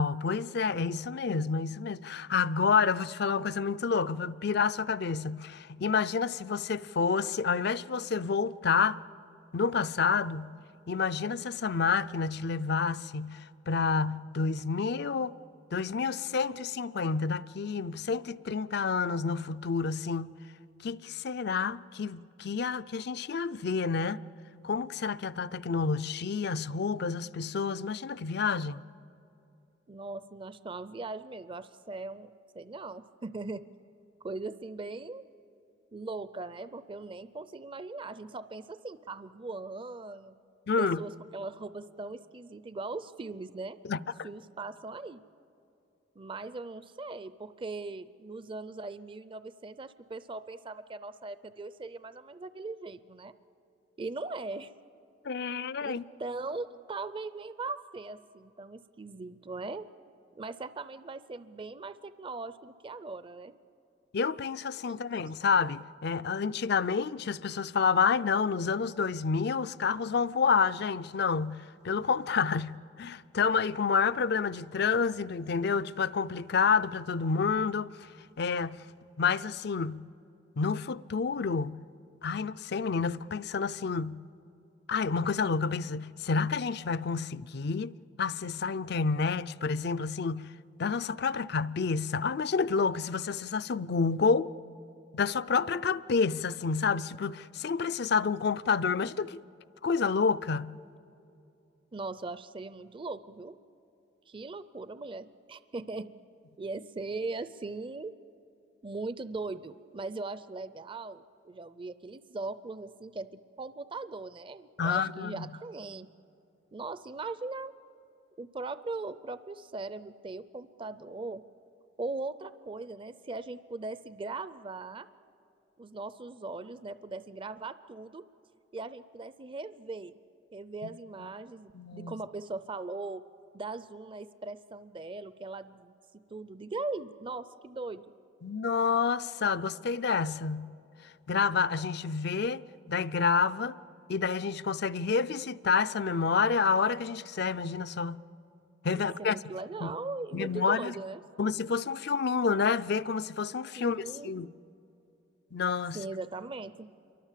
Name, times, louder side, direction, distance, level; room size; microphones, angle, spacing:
voice 1, 0.0-9.0 9.5-10.5 10.9-15.4 15.7-20.4 20.8-24.2 24.6-28.8 40.7-41.0 43.8-44.3 55.2-56.0 64.1-78.1 78.4-78.8 79.2-80.1 80.6-81.8 82.2-84.2 84.9-90.5 90.8-94.5 95.1-99.4 99.8-100.8 114.8-115.5 131.7-132.2 138.4-140.7 141.3-142.6 142.9-143.8 144.1-148.2 148.8-149.4 149.8-149.9 150.3-150.9 151.4-154.5 155.5-156.0, left 5 dB, 60° left, 0.5 m, -29 dB
voice 2, 29.9-32.3 32.5-33.6 34.2-35.2 35.9-40.4 40.8-43.8 44.2-45.2 46.2-53.3 54.0-54.7 55.8-59.9 60.4-63.5 64.9-65.2 101.9-103.6 104.3-106.1 106.6-108.1 108.8-116.1 116.7-117.7 118.4-121.4 122.0-125.1 125.8-128.2 128.7-130.2 130.5-133.2 133.5-135.9 136.3-138.0 148.9-151.2 153.8-154.3 155.9-156.9, right 3 dB, 30° right, 0.5 m, -39 dB
27.5 x 23.5 x 7.4 m
head